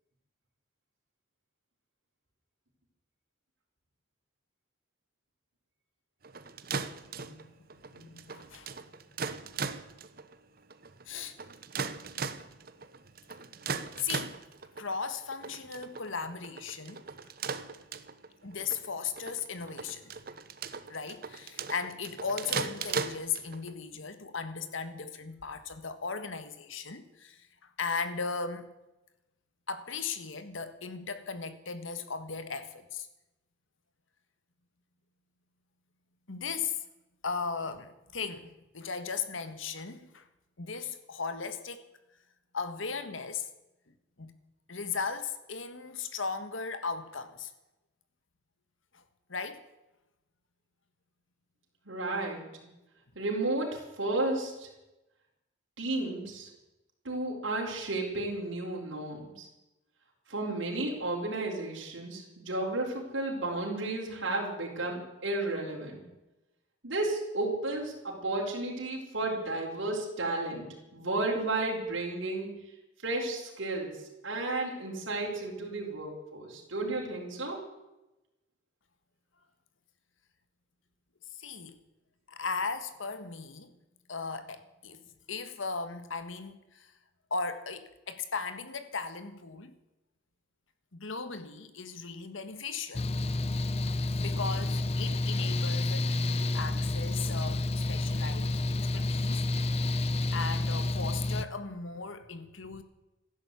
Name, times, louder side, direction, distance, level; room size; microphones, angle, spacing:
sound 1, 6.2-23.7, right 5 dB, 45° right, 0.9 m, -38 dB
voice 1, 8.0-8.7 11.1-11.3 14.0-14.4 14.8-17.0 17.6-17.7 18.4-20.1 20.9-28.7 29.7-33.1 36.3-36.8 37.2-40.3 40.6-41.8 42.5-43.5 44.2-44.3 44.7-47.5 48.9-49.0 49.3-49.6 81.3-81.8 82.3-83.7 84.1-85.0 85.3-86.9 87.3-89.7 90.9-93.0 93.9-98.6 98.9-99.4 100.3-102.8, left 5 dB, 75° left, 1.6 m, -37 dB
voice 2, 51.8-52.4 53.1-54.7 55.8-56.5 57.0-59.5 60.3-66.0 66.8-70.7 70.9-72.5 73.0-74.0 74.2-77.6, right 2 dB, 70° right, 4.4 m, -33 dB
Mechanical fan, 92.9-101.4, left 2 dB, 30° left, 0.5 m, -29 dB
15.5 x 11.0 x 8.3 m
head